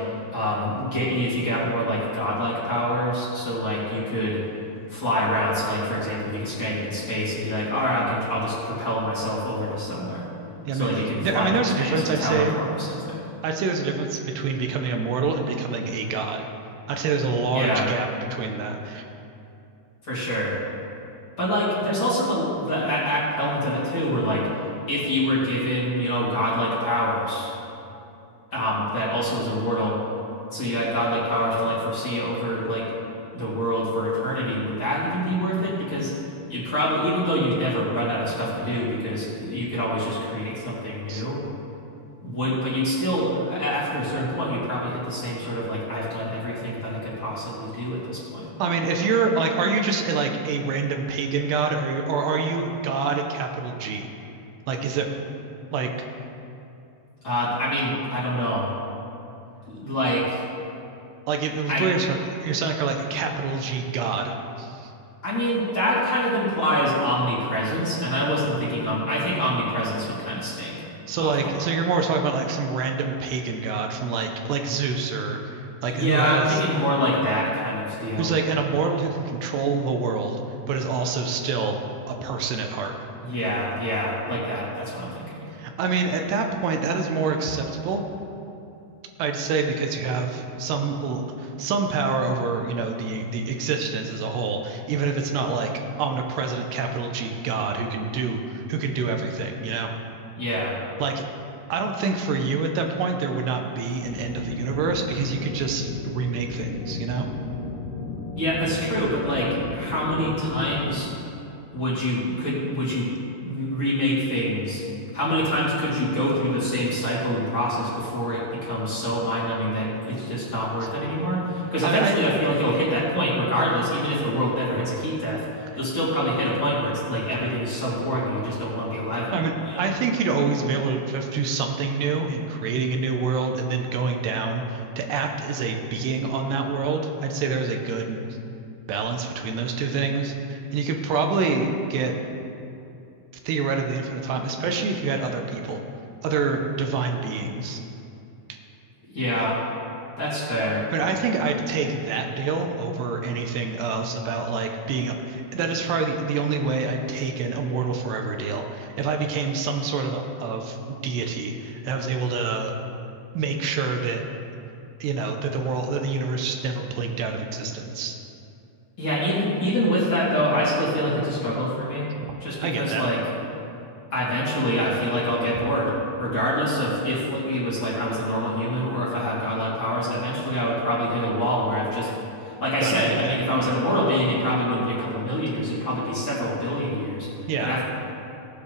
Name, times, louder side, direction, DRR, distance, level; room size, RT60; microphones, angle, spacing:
voice 1, 0.3-4.4 4.9-10.3 10.7-13.3 17.5-17.9 20.1-20.5 21.4-24.5 24.9-27.5 28.5-30.0 30.5-32.9 33.3-36.1 36.5-41.4 42.2-48.5 57.2-58.7 59.7-60.4 61.7-61.8 65.2-70.8 71.2-71.7 75.9-78.3 83.2-85.4 100.4-100.8 108.3-111.1 111.7-113.1 113.4-114.8 115.1-129.9 149.1-149.6 150.2-150.8 169.0-172.1 172.4-173.2 174.1-175.9 176.2-182.1 182.4-187.3 187.6-187.8, equal, 30° left, -9 dB, 3.2 m, -25 dB
voice 2, 10.7-12.6 13.4-16.5 16.9-19.0 41.1-41.3 48.6-54.1 54.7-55.1 55.7-55.9 61.3-64.9 71.1-76.6 78.2-80.4 80.7-81.8 82.1-83.0 85.5-88.0 89.2-95.7 96.0-99.9 101.0-101.2 101.7-107.3 121.8-122.2 129.3-129.5 129.8-138.2 138.9-142.2 143.4-145.8 146.2-147.8 150.9-162.7 163.3-164.2 165.0-168.2 172.6-173.1 182.8-183.4 187.5-187.8, right 4 dB, 90° right, 4 dB, 3.0 m, -26 dB
sound 1, 104.0-111.0, left 3 dB, 65° left, 3.5 m, -34 dB
18.0 x 9.2 x 3.3 m, 2.7 s
omnidirectional pair, 4.8 m